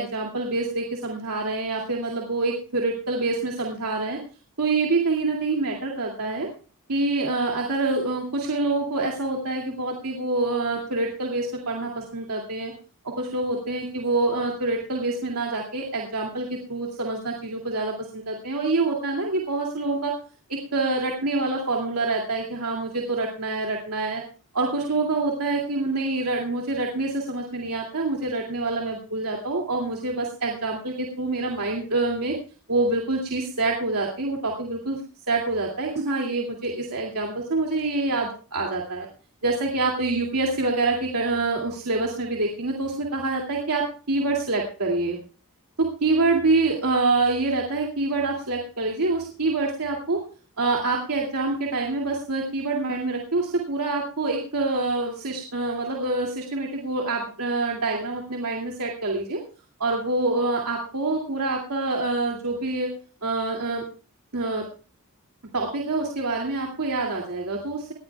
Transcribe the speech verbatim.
Example base देके समझा रहे हैं या फिर मतलब वो एक थ्योरेटिकल बेस में समझा रहे हैं, तो ये भी कहीं न कहीं मैटर करता है कि अ, अगर अ, कुछ लोगों को ऐसा होता है कि बहुत ही वो अ, थ्योरेटिकल बेस में पढ़ना पसंद करते हैं और कुछ लोग होते हैं कि वो अ, थ्योरेटिकल बेस में ना जाके एग्ज़ाम्पल के थ्रू समझना चीज़ों को ज़्यादा पसंद करते हैं और ये होता है ना कि बहुत से लोगों का एक अ, रटने वाला फ़ॉर्मूला रहता है कि हाँ, मुझे तो रटना है, रटना है और कुछ लोगों का होता है कि नहीं र मुझे रटने से समझ में नहीं आता, मुझे रटने वाला मैं भूल जाता हूँ और मुझे बस एग्ज़ाम्पल के थ्रू मेरा माइंड अ, में वो बिल्कुल चीज़ सेट हो जाती है, वो टॉपिक बिल्कुल सेट हो जाता है कि हाँ, ये मुझे इस एग्ज़ाम्पल से मुझे ये याद आ जाता है। जैसा कि आप यूपीएससी वगैरह की अ, सिलेबस में भी देखेंगे तो उसमें कहा जाता है कि आप कीवर्ड सेलेक्ट करिए। तो कीवर्ड भी अ, ये रहता है कीवर्ड आप सेलेक्ट कर लीजिए, उस कीवर्ड से आपको अ, आपके एग्ज़ाम के टाइम में बस कीवर्ड माइंड में रखिए, उससे पूरा आपको एक अ, सिस अ, मतलब सिस्टमैटिक वो आप अ, डायग्राम अपने माइंड में सेट कर लीजिए और वो अ, आपको पूरा आपका अ, जो भी अ अ अ, टॉपिक है उसके बारे में आपको याद आ जाएगा। तो उससे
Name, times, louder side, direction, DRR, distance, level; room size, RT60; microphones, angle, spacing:
voice 1, 0.0-4.2 4.6-6.5 6.9-12.7 13.0-20.1 20.5-24.2 24.5-32.3 32.7-35.0 35.3-39.1 39.4-45.2 45.8-50.2 50.6-59.4 59.8-62.9 63.2-63.8 64.3-64.6 65.5-67.9, right 3 dB, 80° right, -1 dB, 2.5 m, -26 dB
20.0 x 15.0 x 2.3 m, 0.39 s
head